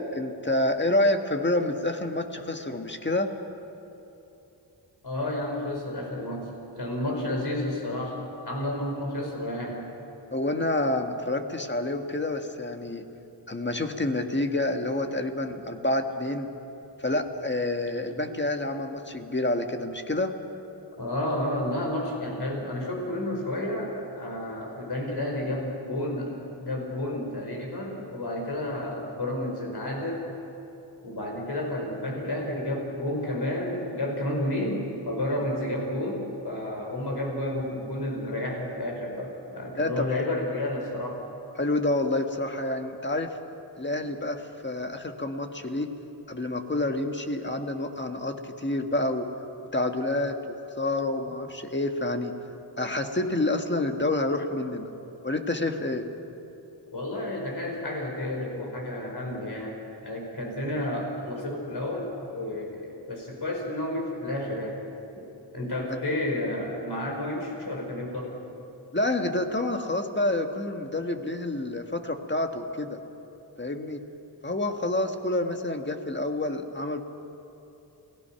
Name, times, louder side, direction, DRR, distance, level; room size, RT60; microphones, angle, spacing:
voice 1, 0.0-3.3 10.3-13.1 13.5-16.5 17.0-20.3 39.7-40.2 41.6-43.4 43.8-45.9 46.3-49.3 49.7-52.3 52.8-54.8 55.2-56.1 68.9-73.0 73.6-74.0 74.4-77.0, left 2 dB, 25° left, 5 dB, 1.6 m, -28 dB
voice 2, 5.0-6.5 6.7-9.9 21.0-30.3 31.0-41.2 56.9-59.8 60.0-64.8 65.5-68.4, left 1 dB, 60° left, 0 dB, 4.9 m, -31 dB
29.0 x 18.5 x 5.8 m, 2.9 s
wide cardioid pair, 95°, 45 cm